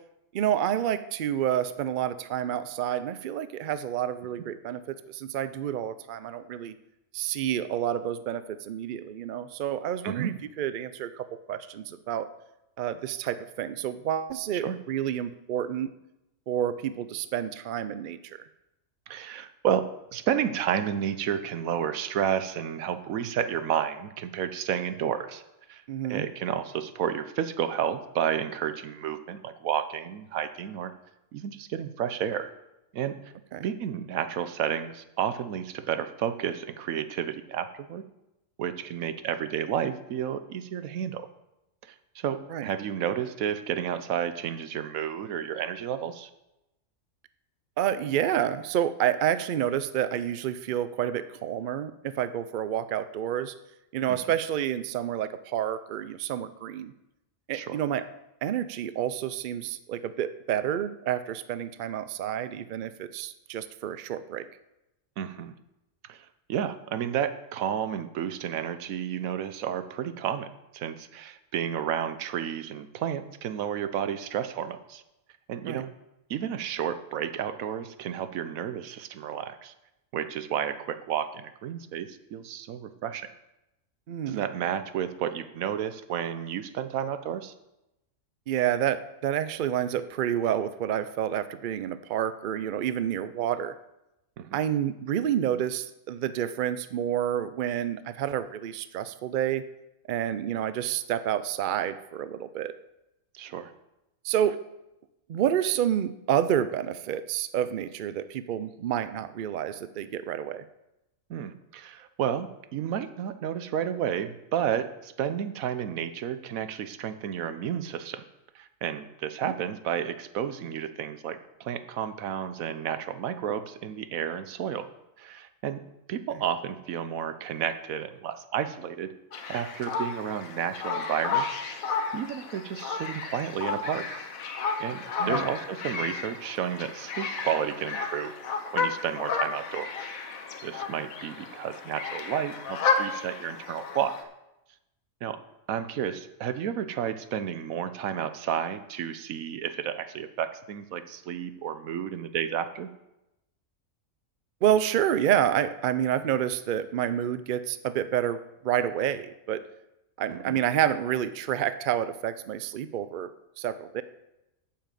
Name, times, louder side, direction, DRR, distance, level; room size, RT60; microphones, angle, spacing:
voice 1, 0.3-6.7 7.1-12.3 12.8-15.9 16.5-18.4 25.9-26.3 33.5-33.7 42.5-42.7 47.8-53.5 53.9-56.9 57.5-58.0 58.4-64.5 75.6-75.8 84.1-84.4 88.5-93.8 94.5-99.6 100.1-102.8 104.2-104.6 105.3-110.7 119.4-119.5 135.2-135.5 154.6-159.6 160.2-163.3 163.6-164.0, right 10 dB, 65° right, 14 dB, 0.5 m, -29 dB
voice 2, 19.1-19.8 20.1-25.4 25.7-25.8 26.1-30.9 31.3-32.5 32.9-33.1 33.6-38.0 38.6-41.2 41.9-46.3 54.1-54.3 57.5-57.8 65.2-65.5 66.1-70.5 70.7-75.0 75.5-75.9 76.3-79.7 80.1-83.3 84.3-87.5 94.4-94.6 103.3-103.7 111.3-118.2 118.5-124.9 125.2-125.8 126.1-129.1 129.5-131.6 132.1-134.2 134.8-138.3 138.7-140.1 140.6-144.2 145.2-145.4 145.7-152.9 160.3-160.6, right 9 dB, 85° right, 11 dB, 1.1 m, -31 dB
sound 1, 129.3-144.2, left 5 dB, 85° left, 1.4 m, -32 dB
8.5 x 5.9 x 7.5 m, 0.92 s
omnidirectional pair, 1.4 m